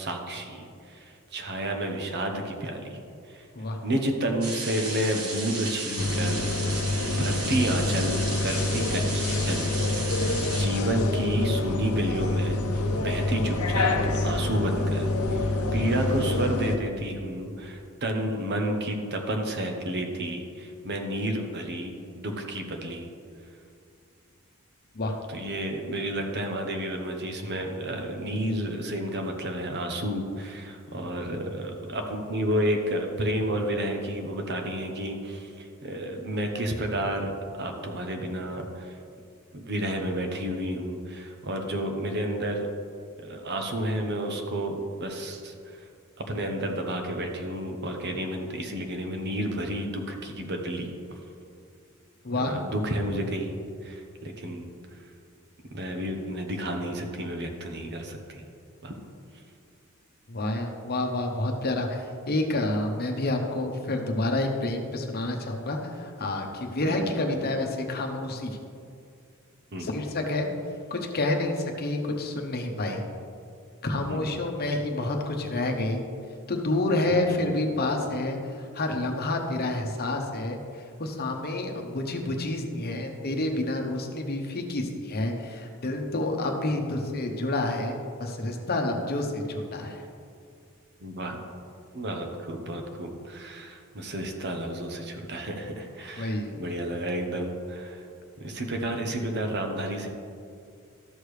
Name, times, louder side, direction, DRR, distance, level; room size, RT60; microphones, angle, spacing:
voice 1, 0.0-3.0 3.3-3.4 3.8-9.7 10.5-23.1 25.3-39.0 39.5-42.7 43.2-45.8 46.2-50.9 52.3-53.6 53.8-54.7 55.7-58.4 58.8-58.9 66.8-67.1 69.7-69.9 74.1-74.3 77.1-77.2 91.0-91.4 91.9-98.0 98.4-100.1, right 1 dB, 50° right, 3 dB, 1.0 m, -31 dB
sound 1, 4.4-10.6, right 2 dB, 85° right, 1.3 m, -34 dB
sound 2, 6.0-16.8, left 2 dB, 85° left, 0.8 m, -27 dB
voice 2, 60.3-68.6 69.8-70.5 70.9-73.0 73.8-76.0 76.5-90.0 96.2-96.6, left 2 dB, 45° left, 3 dB, 0.9 m, -29 dB
13.0 x 6.6 x 3.3 m, 2.4 s
head